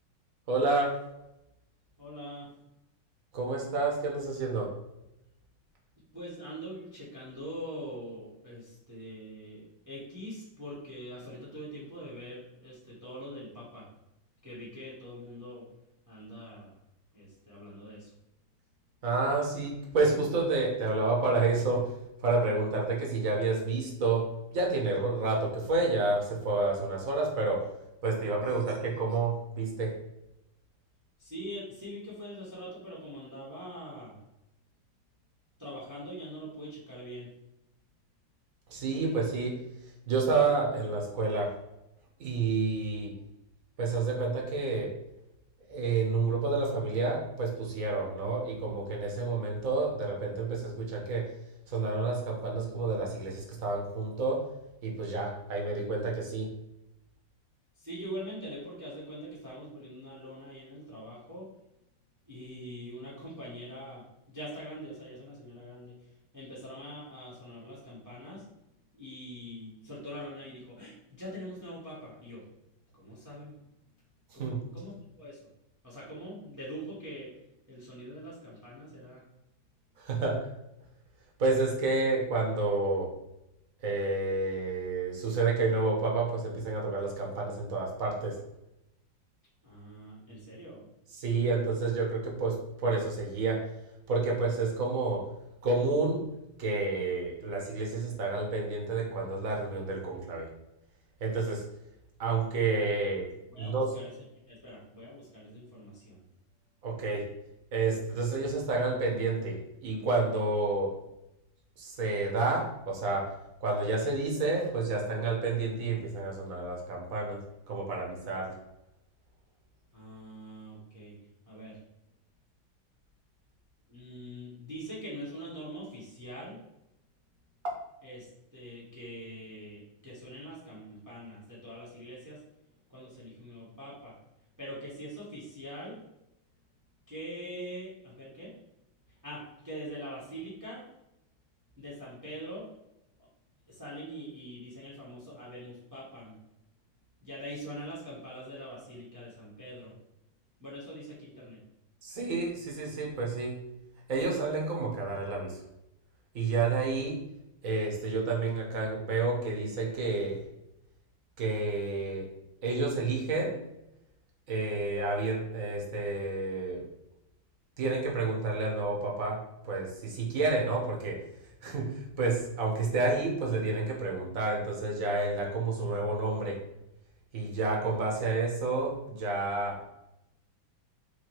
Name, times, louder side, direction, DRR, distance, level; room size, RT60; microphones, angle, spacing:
voice 1, 0.5-0.9 3.3-4.7 19.0-21.8 22.2-24.2 24.5-27.6 28.0-29.9 38.7-39.5 40.1-41.5 42.2-43.1 43.8-44.9 45.7-51.2 51.7-54.4 54.8-56.5 74.4-74.6 80.0-80.4 81.4-83.1 83.8-88.3 91.2-93.6 94.1-95.2 95.6-96.2 96.6-100.5 101.2-101.6 102.2-103.3 103.6-103.9 106.8-107.2 107.7-110.9 111.8-113.3 113.6-117.4 117.7-118.6 152.0-153.6 154.1-155.6 156.3-157.2 157.6-160.4 161.4-162.3 162.6-163.6 164.5-166.8 167.8-169.4 169.6-171.2 171.6-176.6 177.3-179.9, right 3 dB, 50° right, -1 dB, 1.2 m, -29 dB
voice 2, 2.0-2.5 6.1-13.9 14.4-15.7 16.1-16.7 17.1-18.1 31.2-34.2 35.6-37.3 57.7-61.5 62.3-68.4 68.9-72.5 72.9-73.6 74.3-75.4 75.8-77.4 77.7-79.2 89.6-90.8 103.0-103.1 103.5-106.2 119.9-121.2 121.4-121.8 123.9-126.6 128.0-132.4 132.9-134.2 134.6-136.0 137.1-138.5 139.2-140.9 141.8-142.7 143.7-146.4 147.2-149.9 150.6-151.6, equal, 15° right, -8 dB, 0.7 m, -43 dB
4.7 x 2.2 x 4.5 m, 0.88 s
omnidirectional pair, 2.2 m